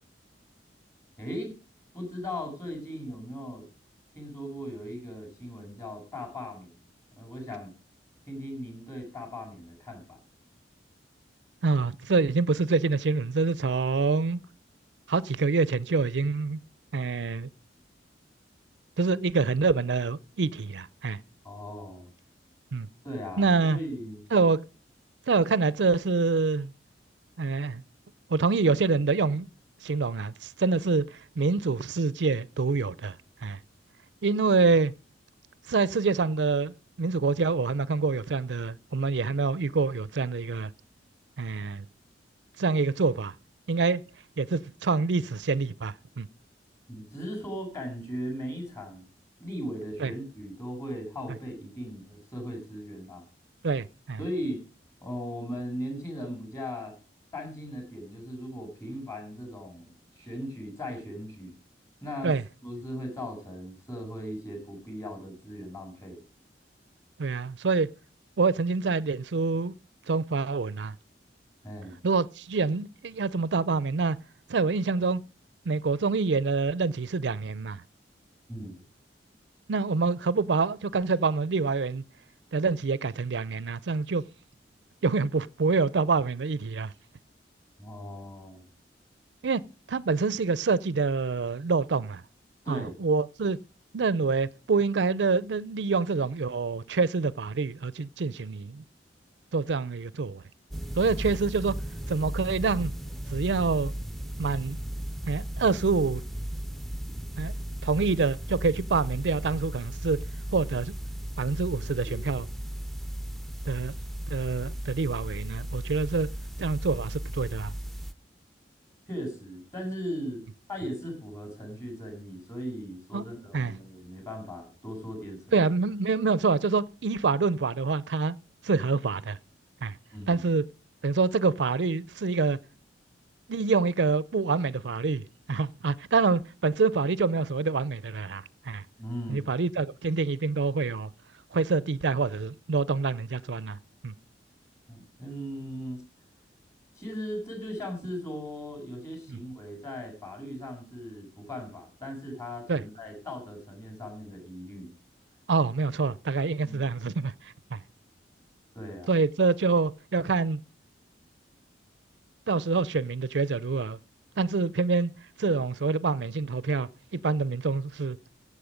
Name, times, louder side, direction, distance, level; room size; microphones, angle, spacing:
voice 1, 1.2-1.5 1.9-3.6 4.1-6.7 7.1-7.7 8.3-10.2 21.4-22.1 23.0-24.2 46.9-49.1 49.4-53.2 54.2-54.6 55.0-56.9 57.3-61.6 62.0-62.3 62.6-66.2 71.6-72.0 78.5-78.8 87.8-88.6 92.6-92.9 119.1-120.4 120.7-125.6 130.1-130.4 139.0-139.4 144.9-146.0 146.9-154.9 156.6-156.9 158.7-159.1, equal, 15° left, 6.5 m, -38 dB
voice 2, 11.6-14.4 15.1-16.6 16.9-17.5 19.0-21.2 22.7-22.9 23.4-23.8 24.3-24.6 25.3-26.7 27.4-27.8 28.3-29.5 29.8-33.2 33.4-33.6 34.2-34.9 35.7-40.7 41.4-41.8 42.6-43.3 43.7-44.0 44.4-46.3 50.0-50.1 53.6-54.2 62.2-62.4 67.2-67.9 68.4-69.7 70.1-70.9 72.0-74.2 74.5-75.2 75.7-77.8 79.7-82.0 82.5-84.2 85.0-86.9 89.4-89.6 89.9-92.2 92.7-93.6 93.9-98.8 99.5-100.4 101.0-101.7 102.1-102.9 103.3-103.9 104.4-104.8 105.3-106.2 107.4-107.5 107.8-110.2 110.5-110.9 111.4-112.5 113.7-113.9 114.3-116.3 116.6-117.7 123.1-123.2 123.5-123.7 125.5-128.4 128.6-129.4 129.8-130.0 130.3-130.6 131.0-132.6 133.5-138.8 139.3-141.1 141.5-143.8 144.0-144.1 149.3-149.4 152.7-152.8 155.5-157.8 159.1-160.6 162.5-164.0 164.4-166.9 167.2-168.2, right 4 dB, 80° right, 0.5 m, -26 dB
sound 1, 100.7-118.1, right 1 dB, ahead, 0.9 m, -36 dB
15.0 x 8.4 x 5.1 m
head